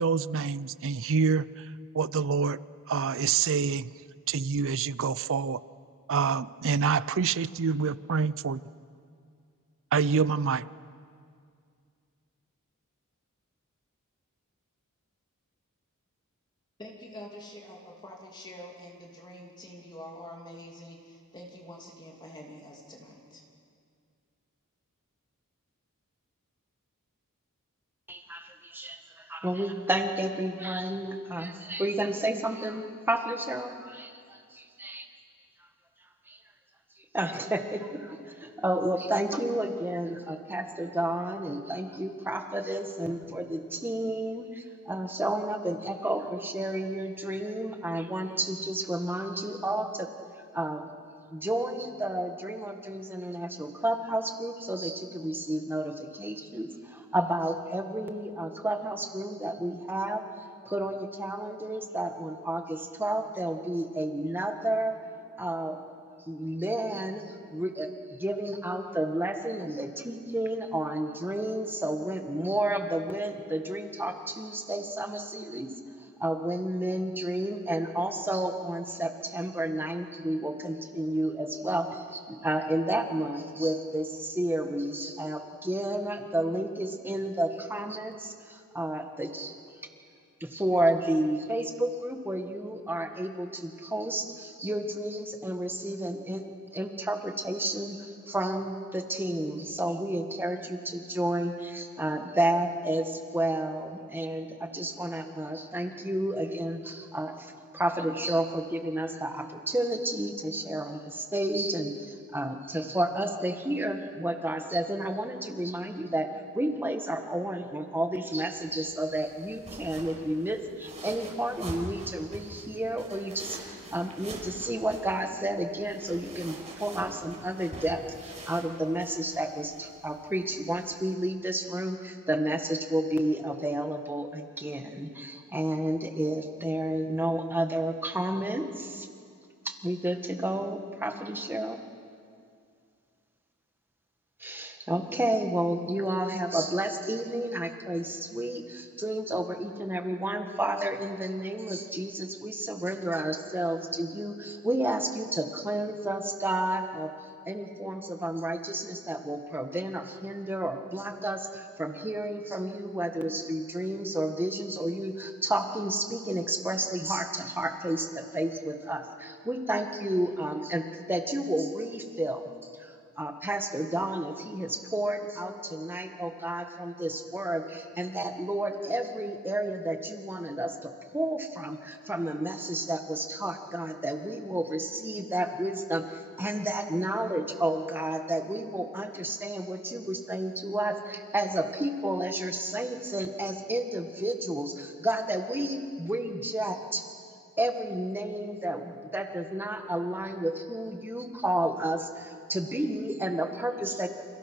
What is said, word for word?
those names and hear what the Lord uh, is saying to you as you go forward. Uh, and I appreciate you. We're praying for you. I yield my mic. Thank you, Doctor Cheryl, or Prophet Cheryl, and the Dream Team. You all are amazing. Thank you once again for having us tonight. Well, we thank everyone. Uh, were you going to say something, Prophet Cheryl? Okay. Oh, well, thank you again, uh, Pastor Don, and thank you, Prophetess, and for the team uh, showing up, and Echo for sharing your dream. I want to just remind you all to uh, join the Dream of Dreams International Clubhouse group so that you can receive notifications about every uh, Clubhouse room that we have. Put on your calendars that on August twelfth, there'll be another uh, man re- giving out the lesson and the teaching on dreams. So when more of the when, the Dream Talk Tuesday summer series, uh, When Men Dream, and also on September ninth, we will continue as well uh, in that month with this series. Uh, again, the link is in the comments. Uh, the for the Facebook group where you are able to post your dreams and receive an in- interpretation from the team. So we encourage you to join uh, that as well. And I just want to uh, thank you again, uh, Prophet Cheryl, for giving us the opportunity to share on the stage and uh, to for us to hear what God says. And I wanted to remind you that replays are on on all these messages so that you can, if you miss any part and you need to rehear or you just um, need to see what God said again so you can pull out some other depth out of the message that was uh, preached. Once we leave this room, the message will be available again. And if there are no other comments, we good to go, Prophetess Cheryl? Okay, well, you all have a blessed evening. I pray sweet dreams over each and every one. Father, in the name of Jesus, we surrender ourselves to you. We ask you to cleanse us, God, of any forms of unrighteousness that will prevent or hinder or block us from hearing from you, whether it's through dreams or visions or you talking, speaking expressly heart to heart, face to face with us. We thank you um, and that you will refill uh, Pastor Don as he has poured out tonight, oh God, from this word. And that, Lord, every area that you wanted us to pull from, from the message that was taught, God, that we will receive that wisdom and that knowledge, oh God, that we will understand what you were saying to us as a people, as your saints, and as individuals, God, that we reject every name that that does not align with who you call us to be and the purpose that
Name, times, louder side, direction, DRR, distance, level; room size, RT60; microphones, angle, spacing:
voice 1, 0.0-1.4 1.9-2.6 2.9-3.9 4.3-5.6 6.1-8.6 9.9-10.7, right 5 dB, 65° right, 19 dB, 0.6 m, -26 dB
voice 2, 16.8-23.4, left 1 dB, 20° left, -1 dB, 3.0 m, -46 dB
voice 3, 28.1-29.0 29.3-35.1 36.3-36.4 37.1-50.1 50.5-50.9 51.3-60.2 60.7-65.0 65.4-65.8 66.3-75.7 76.2-89.6 90.4-96.4 96.7-116.3 116.5-139.1 139.6-141.8 144.4-157.1 157.4-197.0 197.6-204.1, right 1 dB, 10° right, 5 dB, 1.8 m, -31 dB
sound 1, 118.5-131.1, right 2 dB, 30° right, 5.0 m, -45 dB
30.0 x 28.5 x 6.3 m, 2.3 s
head